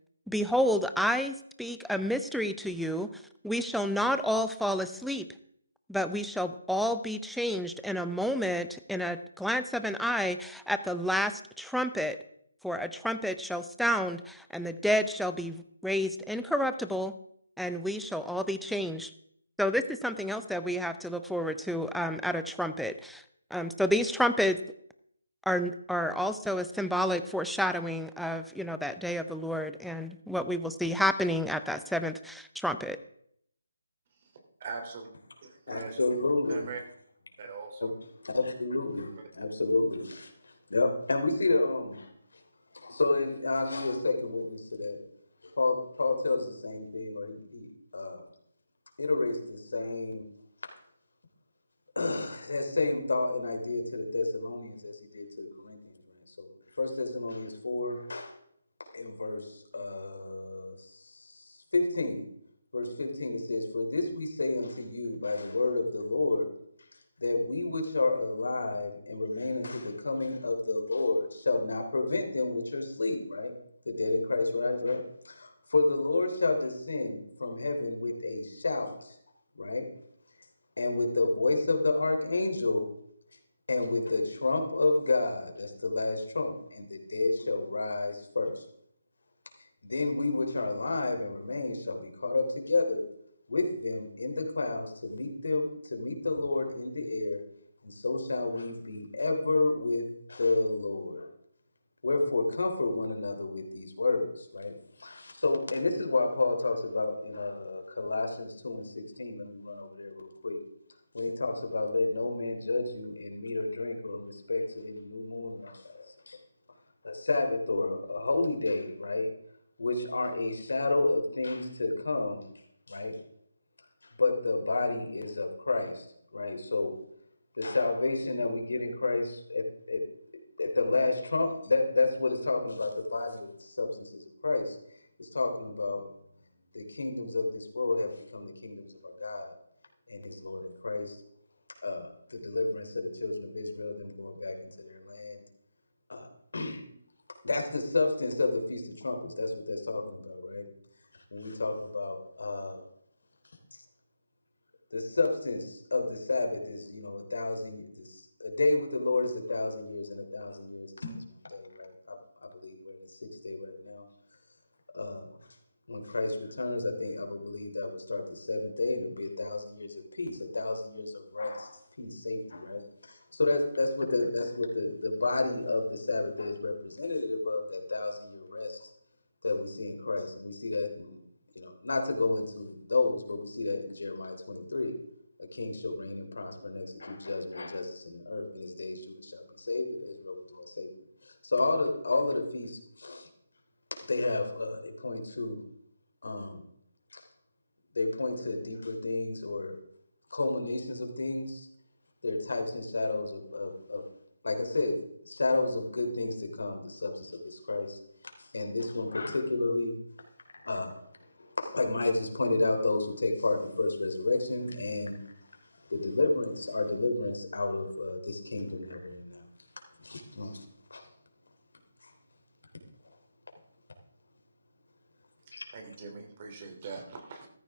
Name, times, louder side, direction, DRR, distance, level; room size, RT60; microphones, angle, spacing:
voice 1, 0.3-3.1 3.4-5.3 5.9-12.2 12.6-17.1 17.6-19.1 19.6-23.2 23.5-24.6 25.5-33.0, equal, ahead, 8 dB, 0.6 m, -30 dB
voice 2, 34.6-35.1 35.4-36.1 36.5-36.8 37.4-37.9 225.7-227.5, right 4 dB, 40° right, 3 dB, 3.0 m, -41 dB
voice 3, 35.7-36.6 37.8-37.9 38.2-42.1 42.7-45.0 45.4-48.2 49.0-50.3 50.6-50.7 51.9-56.5 56.8-58.3 58.9-62.2 62.7-66.5 67.2-73.5 73.8-79.1 79.5-79.9 80.8-82.9 83.7-88.6 89.8-93.0 93.5-97.4 97.8-101.3 102.0-104.7 105.0-110.6 111.1-116.4 117.0-119.3 119.8-122.4 122.9-123.1 124.2-126.0 126.3-126.9 127.6-130.0 130.6-134.8 135.2-136.0 136.7-139.5 140.1-141.2 141.8-145.4 146.1-146.8 147.4-150.6 151.3-152.8 154.9-161.2 161.5-164.0 164.9-165.3 165.9-178.9 179.4-181.2 181.5-184.9 185.5-190.9 191.2-193.3 193.9-195.6 196.2-196.6 197.1-197.2 197.9-199.8 200.3-201.7 202.2-204.0 204.4-208.0 208.4-209.9 210.6-210.9 211.6-215.2 215.9-219.4 220.0-220.6 220.9-221.0 225.5-225.7, left 3 dB, 75° left, 4 dB, 3.3 m, -31 dB
14.0 x 14.0 x 3.6 m, 0.68 s
figure-of-eight pair, 155°, 0 cm